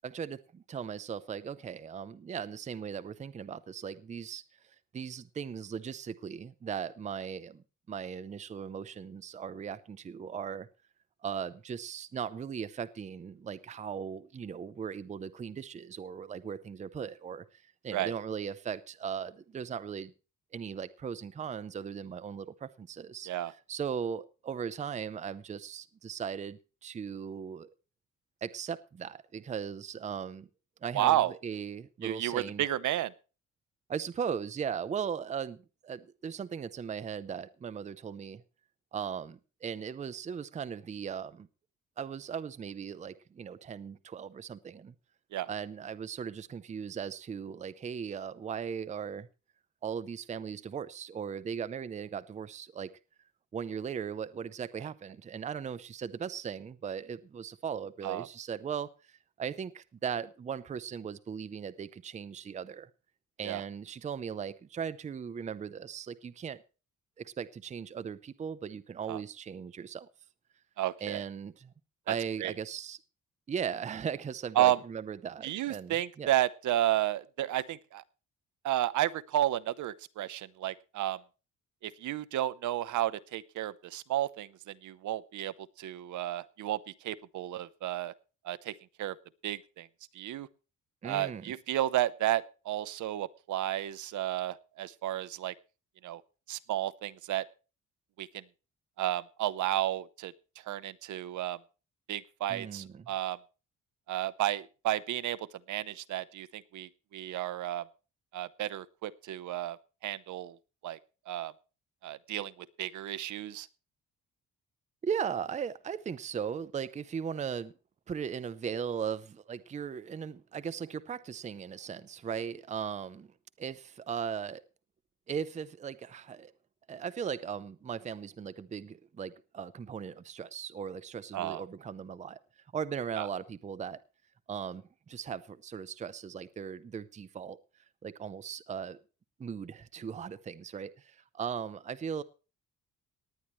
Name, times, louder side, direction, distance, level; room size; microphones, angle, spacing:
voice 1, 0.0-10.7 11.2-20.1 20.5-23.3 23.7-27.7 28.4-30.5 30.8-32.6 33.9-38.4 38.9-41.5 42.0-44.9 45.5-49.3 49.8-52.9 53.5-62.9 63.4-66.6 67.2-70.1 71.0-71.7 72.1-73.0 73.5-76.3 91.0-91.6 102.5-103.1 115.0-117.7 118.1-123.3 123.6-124.6 125.3-126.5 126.9-132.4 132.7-134.0 134.5-137.6 138.0-139.0 139.4-142.2, right 7 dB, 25° right, 0.5 m, -38 dB
voice 2, 30.9-31.3 32.0-33.1 45.3-45.5 58.0-58.3 63.4-63.6 69.1-69.2 70.8-71.2 72.1-72.2 72.4-72.5 74.6-74.8 75.4-78.0 78.6-81.2 81.8-88.1 88.4-89.1 89.4-89.9 90.1-90.5 91.0-95.5 96.0-96.2 96.5-97.4 98.2-98.4 99.0-100.3 100.7-101.6 102.1-103.4 104.1-107.9 108.3-109.8 110.0-110.6 110.8-111.0 111.3-111.5 112.0-113.7 131.3-131.6 133.2-133.3, right 13 dB, 70° right, 0.7 m, -32 dB
18.5 x 9.9 x 3.1 m
cardioid pair, 165°, 31 cm